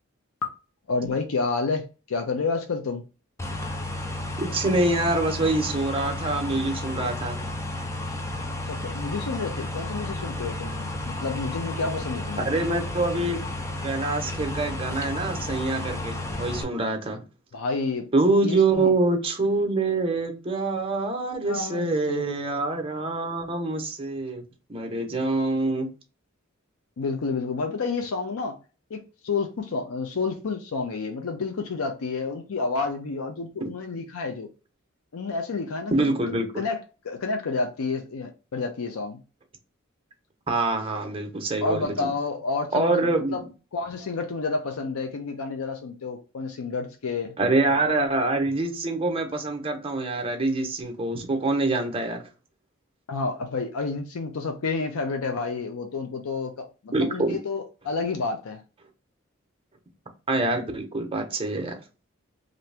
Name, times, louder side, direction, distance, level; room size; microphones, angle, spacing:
voice 1, 0.9-3.0 8.7-12.5 17.5-18.1 18.4-18.9 21.4-22.6 27.0-28.6 28.9-34.5 35.1-39.2 41.6-43.4 43.7-47.3 47.7-47.9 53.1-58.6, left 4 dB, 85° left, 0.5 m, -30 dB
Computer fan, 3.4-16.6, left 1 dB, 15° left, 0.4 m, -32 dB
voice 2, 4.4-7.4 12.4-13.4 13.8-17.2 18.1-24.4 24.7-25.9 35.9-36.5 40.5-42.1 42.7-43.5 47.4-52.2 56.9-57.4 60.3-61.8, right 2 dB, 25° right, 0.7 m, -25 dB
2.8 x 2.6 x 3.3 m
head